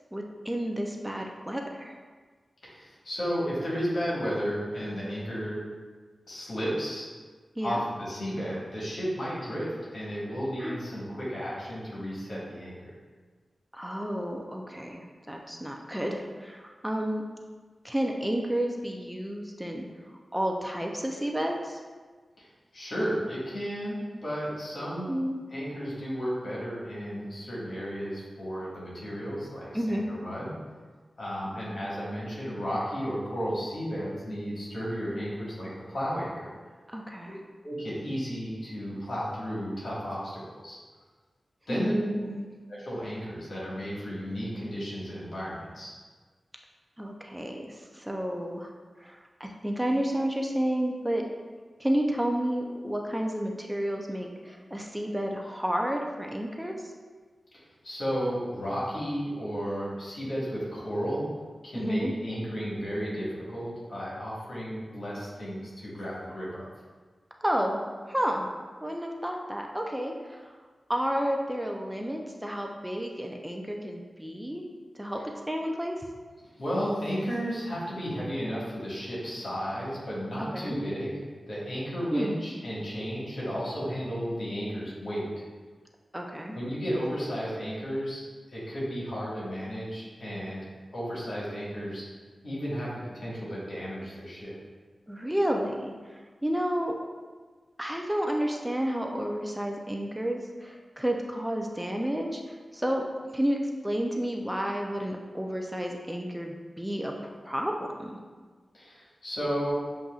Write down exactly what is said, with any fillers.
within this bad weather? So, if there is bad weather and the anchor slips Yeah. off of the seabed, the ship might drift and it will need some quick action to reset the anchor. Oh, okay. That's not good. Um, can anchors be used in all types of seabeds? Sure, it can, but some Mm, anchors do work better in certain areas for the materials like Mm-hmm. sand or mud. Um, and as I mentioned, rocky or coral seabeds need sturdier anchors like the plow anchor, Okay. make it easy to plow through tough obstacles. Then there's Hmm. special anchors that are made for unique conditions and environments. Okay, so I think I understand what you're saying, but can you tell me what kinds of materials make a seabed hard for anchors? So, rocky or seabeds with coral can Mm-hmm. make anchoring very difficult by offering less things to grab a grip of. Oh, huh. Wouldn't have thought that. Okay. Are there limits to how big an anchor can be to help it stand in place? Well, anchors have to be heavy enough for the ship's size, but not Okay. too big. The anchor Hmm. winch and chain should also handle the anchor's weight. Okay. When you get oversized anchors, it could be hard to manage, and oversized anchors even have the potential to damage the ship. Really? You know, I don't understand how oversized anchors could cause damage. So, can you explain to me why would an oversized anchor be a problem? So,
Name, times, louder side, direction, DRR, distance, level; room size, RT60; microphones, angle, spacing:
voice 1, 0.1-2.0 7.6-7.9 10.6-10.8 13.7-17.2 17.8-19.9 20.3-21.8 25.1-25.4 29.7-30.1 36.9-37.4 41.7-42.5 47.0-48.7 49.0-51.2 51.8-56.8 61.7-62.1 67.4-68.5 68.8-70.5 70.9-74.7 75.0-76.0 80.5-80.8 82.1-82.4 86.1-86.6 95.1-97.0 97.8-103.0 103.3-103.6 103.8-108.2, equal, 10° right, 1 dB, 0.4 m, -31 dB
voice 2, 2.6-5.6 6.3-7.1 7.6-12.9 22.4-25.1 25.5-30.5 31.2-36.5 37.6-40.8 41.7-41.9 42.7-45.9 57.5-61.3 61.6-66.7 76.6-85.3 86.5-88.2 88.5-90.6 90.9-92.1 92.4-94.6 108.7-109.7, equal, 75° left, -7 dB, 1.4 m, -33 dB
7.0 x 2.5 x 2.4 m, 1.4 s
cardioid pair, 55°, 0 cm